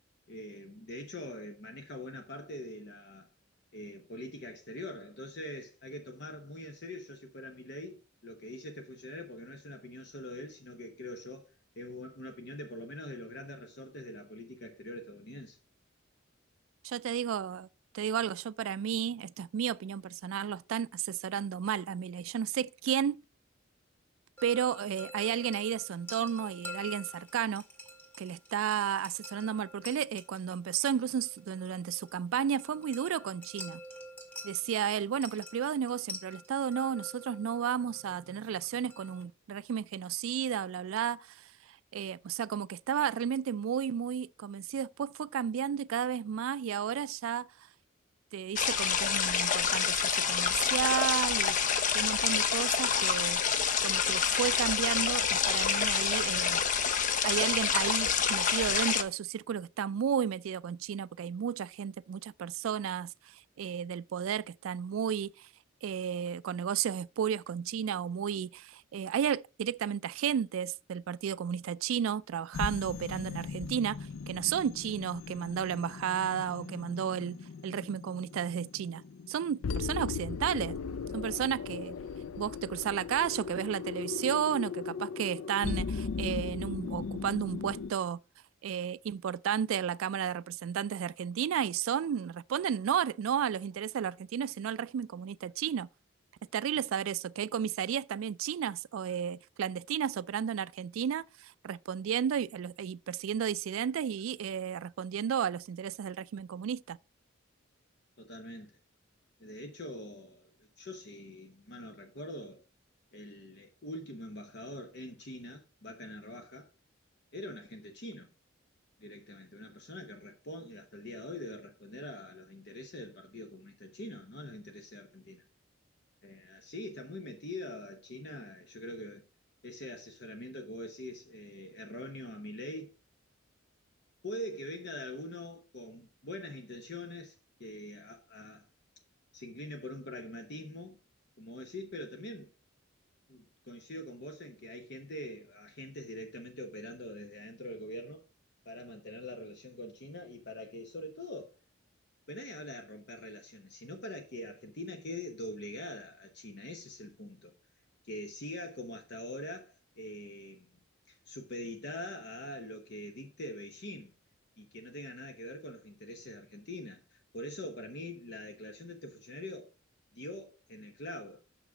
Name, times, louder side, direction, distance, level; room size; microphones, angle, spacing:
voice 1, 0.3-3.3 3.7-11.5 11.8-15.6 108.2-108.8 109.4-112.6 113.1-116.7 117.3-118.3 119.0-125.4 126.2-129.2 129.6-132.9 134.2-137.3 137.6-138.6 139.3-141.0 141.4-142.5 143.3-148.2 148.6-151.6 152.3-157.5 158.0-160.7 161.1-164.1 164.6-167.0 167.3-169.7 170.1-171.4, left 1 dB, 60° left, 1.0 m, -43 dB
voice 2, 16.8-17.7 17.9-23.2 24.4-27.6 28.2-33.8 34.4-41.4 41.9-47.5 48.3-56.6 57.2-65.3 65.8-74.0 74.3-77.4 77.6-79.0 79.3-80.8 81.1-82.0 82.4-88.2 88.6-95.9 96.5-107.0, right 8 dB, 85° right, 0.3 m, -33 dB
sound 1, 24.4-39.2, left 2 dB, 10° left, 1.8 m, -49 dB
sound 2, 48.6-59.0, left 7 dB, 40° left, 0.6 m, -28 dB
sound 3, 72.5-87.9, left 5 dB, 90° left, 0.4 m, -38 dB
6.6 x 6.1 x 4.8 m
head